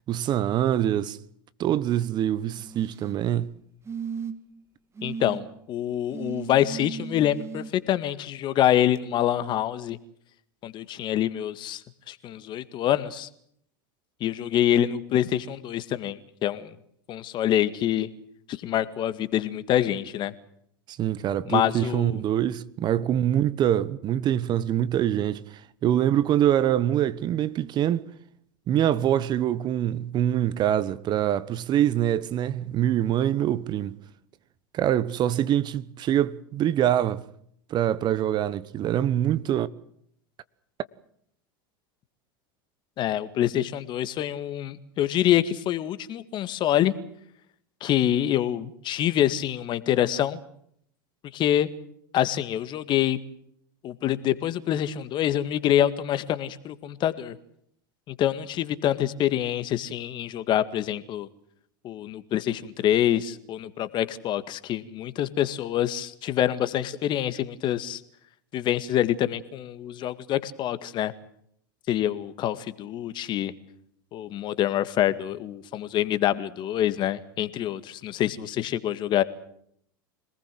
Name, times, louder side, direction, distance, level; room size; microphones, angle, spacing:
voice 1, 0.1-1.2 1.6-3.5 20.9-28.1 28.7-34.0 34.7-37.2 37.7-39.7, right 11 dB, 40° right, 1.2 m, -24 dB
sound 1, 2.6-3.2 3.9-4.5 5.0-5.4 6.1-7.7 9.0-9.1, right 5 dB, 25° right, 2.3 m, -36 dB
voice 2, 5.0-10.0 10.6-11.8 12.1-13.3 14.2-16.7 17.1-18.1 18.5-20.3 21.5-22.2 43.0-46.9 47.8-50.4 51.3-51.7 52.1-53.2 53.8-57.4 58.1-61.3 61.8-68.0 68.5-71.1 71.9-73.5 74.1-79.2, left 11 dB, 45° left, 1.9 m, -26 dB
26.0 x 19.5 x 7.7 m
hypercardioid pair, 95°, 12 cm